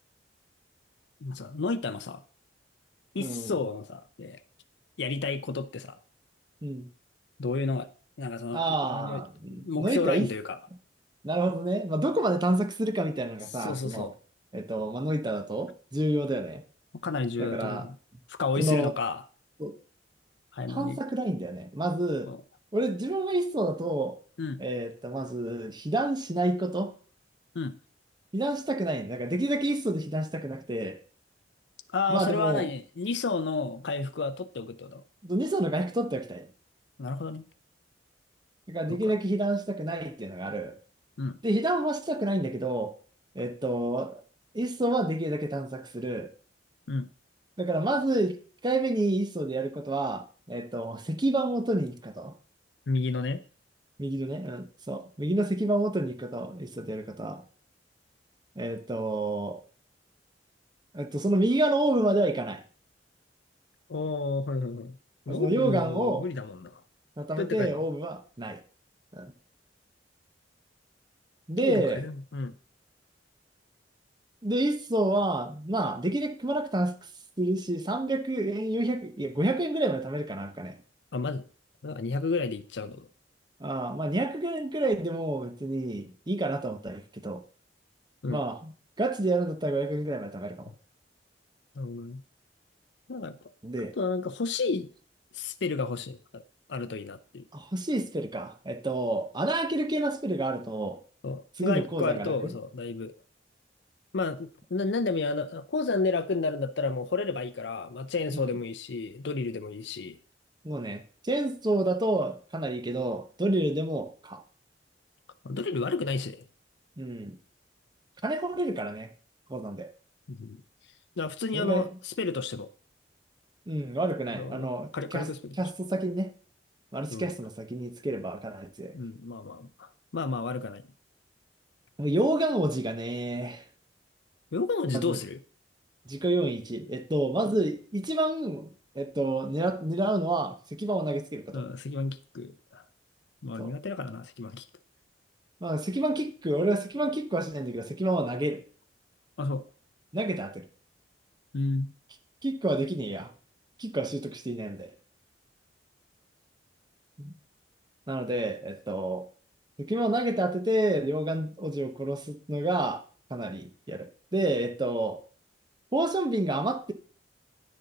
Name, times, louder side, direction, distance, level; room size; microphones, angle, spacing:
voice 1, 1.2-2.2 3.1-4.4 5.0-6.0 7.4-7.9 8.2-8.6 8.9-9.2 9.5-10.6 13.6-14.1 17.0-18.0 18.3-19.2 20.5-21.0 22.3-22.4 24.4-24.6 27.5-27.7 31.9-35.0 37.0-37.5 38.9-39.1 41.2-41.4 46.9-47.1 52.9-53.4 63.9-65.0 65.3-66.8 67.4-67.8 71.6-72.6 81.1-81.5 81.8-83.1 88.2-88.4 91.8-92.2 93.1-93.4 93.8-94.9 95.3-96.4 96.7-97.5 101.2-103.1 104.1-110.2 115.4-116.4 120.3-120.6 121.2-122.7 124.3-124.7 124.9-125.5 127.1-127.3 128.9-130.8 134.5-135.4 141.5-142.8 143.4-144.6 149.4-149.6 151.5-151.9, left 3 dB, 70° left, 0.6 m, -31 dB
voice 2, 3.2-3.5 6.6-6.9 8.5-10.3 11.2-14.1 14.5-16.6 17.4-17.9 18.6-18.9 19.6-19.7 20.7-22.3 22.7-24.2 24.6-26.9 28.3-31.0 32.1-32.7 35.2-36.5 38.7-40.7 41.4-42.9 43.3-44.2 44.5-46.3 47.6-48.4 48.6-52.3 54.0-57.4 58.6-59.6 60.9-62.6 65.3-66.2 67.2-68.6 69.1-69.3 71.5-72.0 74.4-77.0 77.4-80.8 83.6-87.4 88.3-88.7 89.0-90.7 93.6-93.9 97.5-101.0 101.6-102.5 108.3-108.4 110.6-114.4 117.0-117.4 118.2-119.1 119.5-119.9 121.5-121.8 123.7-125.3 125.6-126.3 126.9-128.9 132.0-133.6 134.9-135.2 136.1-138.7 138.9-141.6 143.6-143.7 145.6-148.6 150.1-150.7 152.4-153.3 153.8-154.9 157.2-157.3 158.1-159.2 159.8-163.0 163.3-165.2 165.9-166.9, right 1 dB, 25° right, 0.8 m, -29 dB
10.5 x 6.5 x 4.0 m
head